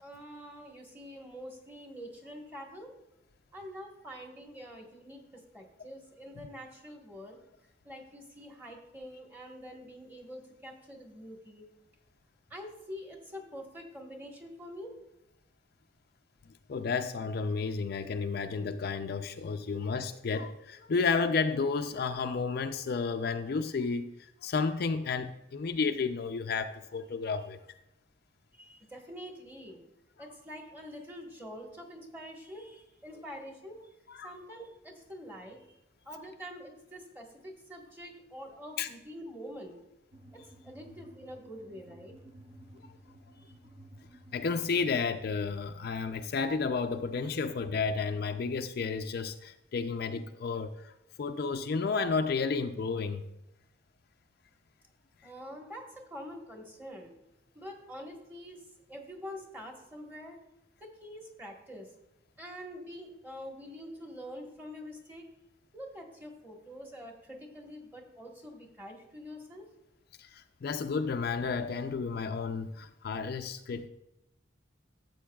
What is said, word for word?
Uh, you see, mostly nature and travel. I love finding uh, unique perspectives in the natural world, like you see hiking and then being able to capture the beauty. I see it's a perfect combination for me. Oh, that sounds amazing. I can imagine the kind of shows you must get. Do you ever get those aha moments uh, when you see something and immediately know you have to photograph it? Definitely. It's like a little jolt of inspiration. Inspiration. Sometimes it's the light, other time it's the specific subject or a fleeting moment. It's addictive in a good way, right? I can see that uh, I am excited about the potential for that, and my biggest fear is just taking medic or photos, you know, and not really improving. Uh, that's a common concern. But honestly, s- everyone starts somewhere. The key is practice and being uh, willing to learn from your mistake. Look at your photos uh, critically, but also be kind to yourself. That's a good reminder. I tend to be my own hardest critic.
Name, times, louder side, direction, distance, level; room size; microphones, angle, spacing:
voice 1, 0.0-2.9 3.5-7.4 7.8-11.6 12.5-14.9 28.5-29.8 30.2-33.8 34.1-35.8 36.0-39.8 40.6-42.1 43.4-43.5 55.2-57.1 57.5-58.6 58.9-60.4 60.8-61.9 62.4-65.3 65.7-69.6, equal, 10° right, 1.2 m, -46 dB
voice 2, 16.7-27.6 34.1-34.3 38.8-38.9 44.3-50.9 51.2-53.2 70.2-73.9, left 4 dB, 50° left, 0.4 m, -32 dB
sound 1, 40.1-45.1, right 1 dB, 30° right, 0.7 m, -54 dB
13.0 x 7.9 x 2.3 m
head